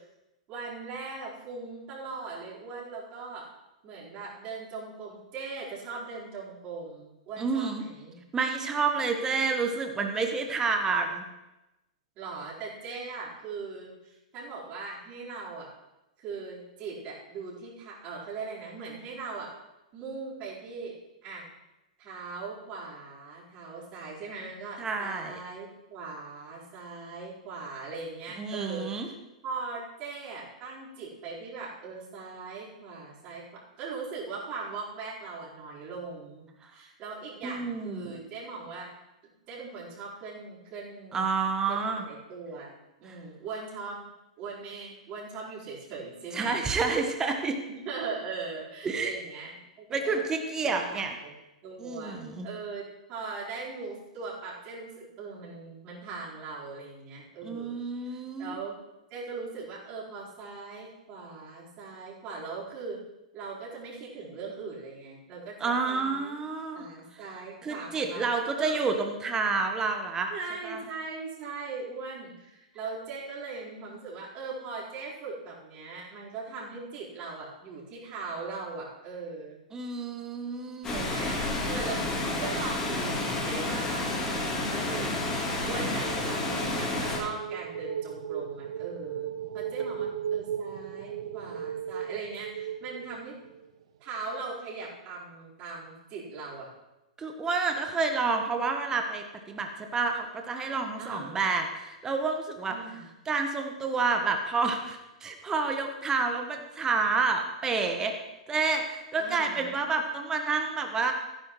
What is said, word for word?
วันแรกฟุ้งตลอดเลยอ้วนแล้วก็เหมือนแบบเดินจงกรมเจ๊จะชอบเดินจงกรมอ้วนอืมชอบไหมไม่ชอบเลยเจ้รู้สึกมันไม่ใช่ทางหรอแต่เจ๊อะคือท่านบอกว่าให้เราอ่ะคือจิตอะดูที่เท้าเออเขาเรียกอะไรนะเหมือนให้เราอ่ะมุ่งไปที่อ่ะเท้าขวาเท้าซ้ายใช่ไหมแล้วก็ใช่ซ้ายขวาซ้ายขวาอะไรอย่างเงี้ยอืเออมพอเจ๊อะตั้งจิตไปที่แบบเออซ้ายขวาซ้ายขวาก็รู้สึกว่าความวอกแวกเราอะน้อยลงแล้วอีกออืย่างคือเจ๊มมองว่าเจ๊เป็นคนชอบเคลื่อนเคลื่อนอ๋อเคลื่อนไหวตัวอืมอ้วนชอบอ้วนไม่อ้วนชอบอยู่เฉยๆใช่ไหม ใช่ใช่ใช่เออเอออะไรอย่างเงี้ยมันก็เป็นคนขี้เกียจเนี่ยขยับตัวอืมเออพอได้ move ตัวปรับเจ๊รู้สึกเออมันมันทางเราอะไรอย่างเงี้ยเอออืแล้วมเจ๊ก็รู้สึกว่าเออพอซ้ายขวาซ้ายขวาแล้วคือเราก็จะไม่คิดถึงเรื่องอื่นเลยไงเราก็จะอ๋ซ้ายอขวาซ้ายขคือวาของเราจิตเราก็เออ จะอยู่ตรงเท้าเราละใช่ใช่ปะใช่ใช่อ้วนแล้วเจ๊ก็เลยมีความรู้สึกว่าเออพอเจ๊ฝึกแบบเนี้ยมันก็ทำให้จิตเราอะอยู่ที่เท้าเราอะเอออืมเออแล้วอ้วนลองดูซิว่าวันหนึ่งอะอ้วนจะชอบการเดินจงกรมอะเออพอเจ๊มองว่าเออซ้ายขวาซ้ายอะไรเงี้ยมันทำให้เท้าเราขยับตามตามจิตเราอะคืออ้วนอะก็เคยลองเพราะว่าเวลาไปปฏิบัติใช่ปะเขาก็จะให้ลองทั้งอ่าสองแบบแล้วอ้วนรู้สึกว่าอืมการทรงตัวแบบพอพอยกเท้าแล้วมันช้าอะเป๋เจ๊ก็อ่กลายเป็นว่าาแบบต้องมานั่งแบบว่า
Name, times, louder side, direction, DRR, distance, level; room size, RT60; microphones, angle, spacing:
voice 1, 0.5-3.5 3.8-8.2 12.2-15.7 16.2-19.5 19.9-20.9 21.2-21.5 22.0-29.1 29.4-36.5 36.7-38.9 39.2-41.3 41.7-44.0 44.4-46.6 47.7-50.2 50.6-51.3 51.6-58.8 59.1-63.0 63.3-66.4 66.7-68.8 70.3-79.6 80.9-82.0 82.4-84.1 84.4-85.2 85.6-86.4 86.8-93.4 94.0-96.7 101.0-101.5 102.7-103.1 109.2-109.8, right 4 dB, 35° right, -6 dB, 4.4 m, -40 dB
voice 2, 7.4-7.8 8.3-11.2 24.8-25.3 28.4-29.1 37.4-38.2 41.1-42.0 46.3-47.6 48.8-49.1 49.9-51.1 51.8-52.5 57.4-58.5 65.6-66.9 67.6-70.3 70.6-70.8 79.7-81.0 97.2-102.8 103.3-108.1 108.5-111.1, right 4 dB, 15° right, 4 dB, 1.2 m, -29 dB
Water, 80.8-87.2, left 2 dB, 20° left, 3.4 m, -30 dB
sound 1, 85.1-93.8, right 8 dB, 55° right, 0.5 m, -37 dB
16.0 x 10.0 x 3.2 m, 0.97 s
figure-of-eight pair, 105°, 4 cm